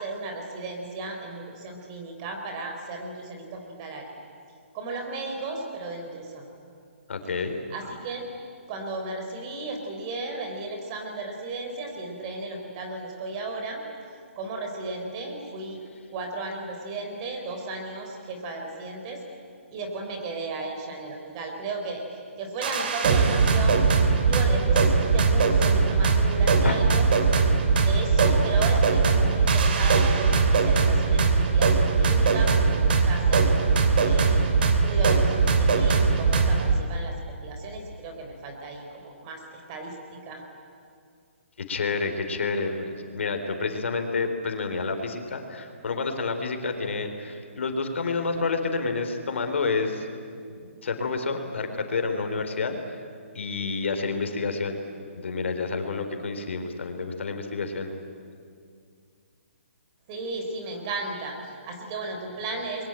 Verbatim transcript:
de una residencia en nutrición clínica para ser nutricionista hospitalaria, como los médicos, pero de nutrición. Okay. Así que cuando me recibí, estudié, rendí el examen de residencias y entré en el hospital donde estoy ahora como residente. Fui cuatro años residente, dos años jefa de residentes y después me quedé a ella en el hospital. Creo que, que fue la mejor decisión de este curso de de eso, pero ahora estoy muy interesada en la Qué chévere, qué chévere. Mira, yo precisamente pues me uní a la física. Bueno, cuando está en la física tiene los dos caminos más probables que termines tomando es ser profesor, dar cátedra en una universidad y hacer investigación. Entonces mira, ya es algo en lo que coincidimos, también te gusta la investigación. Sí, sí, me encanta. Así que bueno, tu plan es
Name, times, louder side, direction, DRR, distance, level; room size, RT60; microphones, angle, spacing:
voice 1, 0.0-4.1 4.7-6.5 7.7-8.3 8.7-13.8 14.4-15.8 16.1-19.2 19.7-22.0 22.4-23.9 24.3-27.1 27.8-33.5 34.0-40.4 60.1-62.8, right 3 dB, 25° right, 3 dB, 3.9 m, -35 dB
voice 2, 7.1-7.6 26.6-26.7 41.7-50.1 50.5-53.0 53.3-54.8 55.1-57.9, left 4 dB, 65° left, 6 dB, 3.7 m, -29 dB
sound 1, 22.6-36.8, right 4 dB, 45° right, 2.8 m, -21 dB
29.5 x 23.0 x 8.9 m, 2.3 s
hypercardioid pair, 165°, 7 cm